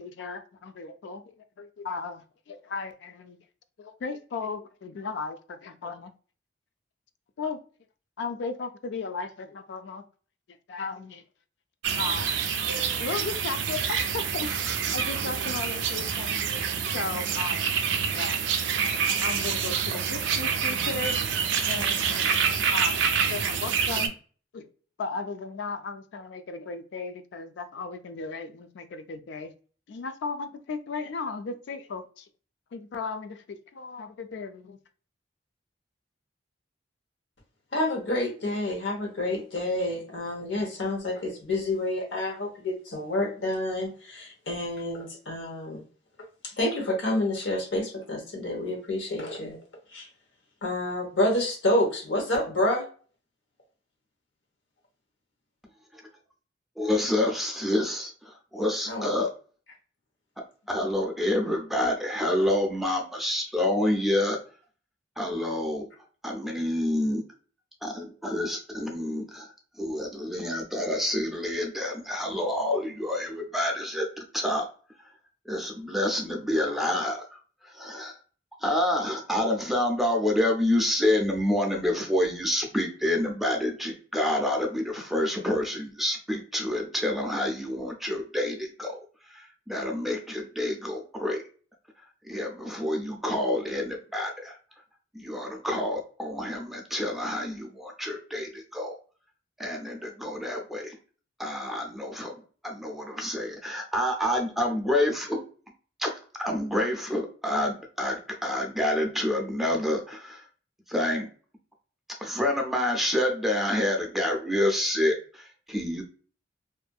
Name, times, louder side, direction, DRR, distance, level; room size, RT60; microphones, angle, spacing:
voice 1, 0.0-3.4 3.8-6.1 7.4-7.6 8.2-10.0 10.7-11.2 12.0-12.4 12.7-16.4 16.9-17.8 18.1-18.4 19.2-21.2 21.7-24.1 24.5-24.7 25.0-29.5 29.9-32.3 32.7-34.8, left 4 dB, 70° left, 10 dB, 0.3 m, -36 dB
sound 1, 11.8-24.1, right 7 dB, 75° right, 0.4 m, -27 dB
voice 2, 37.7-45.8 46.4-49.6 49.9-50.1 50.6-52.9 58.9-59.1, left 1 dB, 85° left, 0 dB, 0.9 m, -28 dB
voice 3, 56.8-59.3 60.7-64.4 65.2-65.8 66.2-67.2 67.8-69.5 69.8-74.6 75.5-77.4 77.6-78.1 78.6-89.0 89.3-91.4 92.2-94.6 95.1-98.9 99.6-101.0 101.4-102.3 102.6-105.4 106.0-106.1 106.4-110.4 110.9-111.3 112.2-116.0, left 1 dB, ahead, 0 dB, 0.4 m, -28 dB
2.6 x 2.5 x 2.2 m, 0.40 s
head